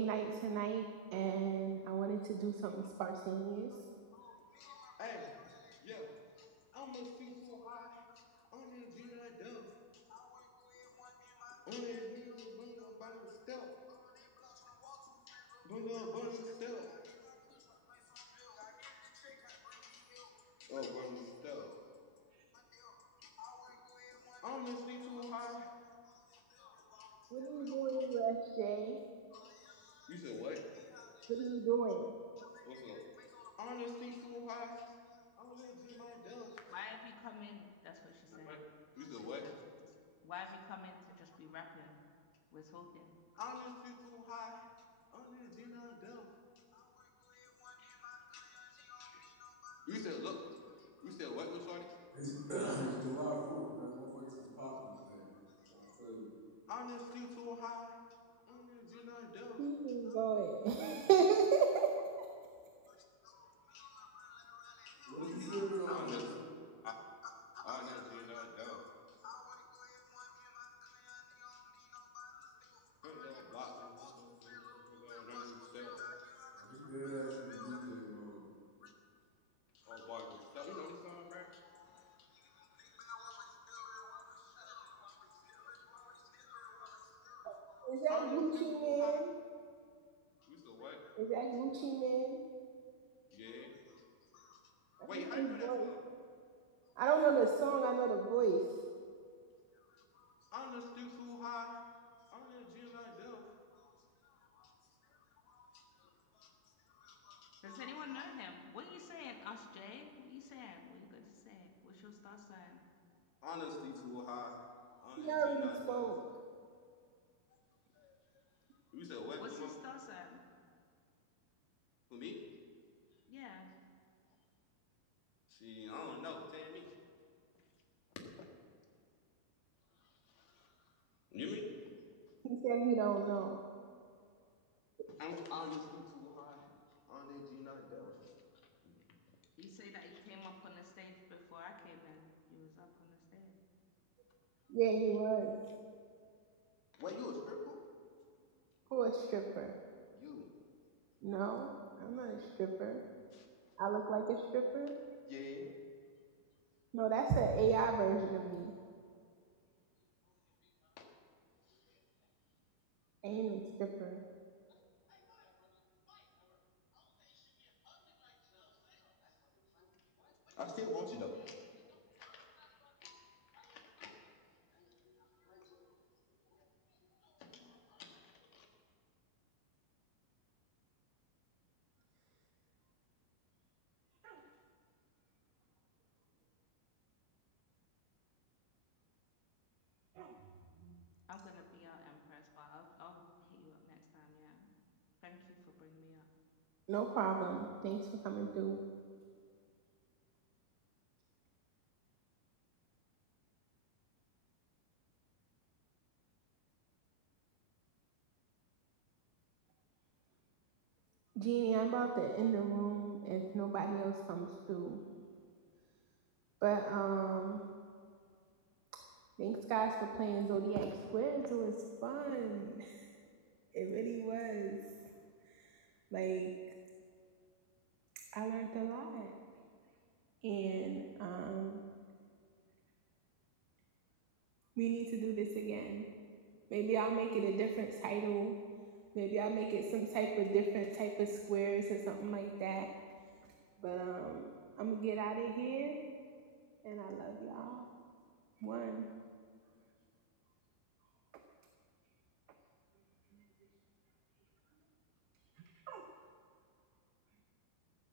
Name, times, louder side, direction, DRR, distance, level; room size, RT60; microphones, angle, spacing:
voice 1, 0.0-3.8 27.3-29.0 31.3-32.1 59.6-62.3 87.5-87.6 87.8-89.3 91.2-92.4 95.1-95.9 97.0-98.8 115.2-116.2 132.4-133.6 144.7-145.5 148.9-149.8 151.2-151.7 152.0-153.0 153.8-154.9 156.9-158.7 163.2-164.2 184.2-184.4 190.2-190.3 190.8-191.0 196.9-198.8 211.4-215.0 216.6-217.6 219.4-223.1 223.7-224.8 225.5-225.8 226.1-226.5 228.3-229.3 230.4-231.8 234.8-236.1 236.7-238.6 239.2-242.9 243.8-246.0 246.8-247.9 248.6-249.1 255.9-256.1, right 7 dB, 90° right, 4 dB, 3.1 m, -35 dB
voice 2, 4.1-22.0 22.5-28.1 29.3-31.6 32.4-36.6 38.5-38.6 39.0-39.5 43.3-44.7 45.1-46.3 46.6-52.0 55.6-56.0 56.7-59.7 60.0-60.2 62.9-63.0 63.2-66.4 66.8-67.0 67.2-77.9 78.8-78.9 79.7-89.2 90.4-91.2 93.3-94.6 94.9-96.0 99.7-103.4 103.7-104.7 105.0-108.3 113.4-116.1 117.9-118.4 118.9-119.7 122.1-122.3 125.5-126.9 128.4-128.5 129.9-130.9 131.3-131.7 135.1-136.8 137.1-138.3 138.8-139.0 146.9-147.8 150.2-150.5 153.3-153.5 155.3-155.7 160.6-160.7 161.0-161.1 161.7-162.0 163.2-163.4 164.8-165.8 166.1-166.6 166.9-171.6 171.9-173.3 173.5-174.1 174.7-175.9 176.5-176.7 177.2-178.7, left 4 dB, 60° left, 1 dB, 3.1 m, -49 dB
voice 3, 36.7-38.7 39.4-39.5 39.8-39.9 40.2-42.0 42.5-43.2 107.6-112.8 119.4-120.4 123.3-123.7 139.6-143.5 191.3-194.7 195.2-196.3, left 6 dB, 90° left, 3 dB, 1.2 m, -52 dB
voice 4, 52.1-55.3 55.7-56.3 65.1-66.4 76.6-78.4, right 1 dB, 10° right, -4 dB, 4.7 m, -42 dB
15.0 x 12.0 x 7.3 m, 2.1 s
omnidirectional pair, 4.7 m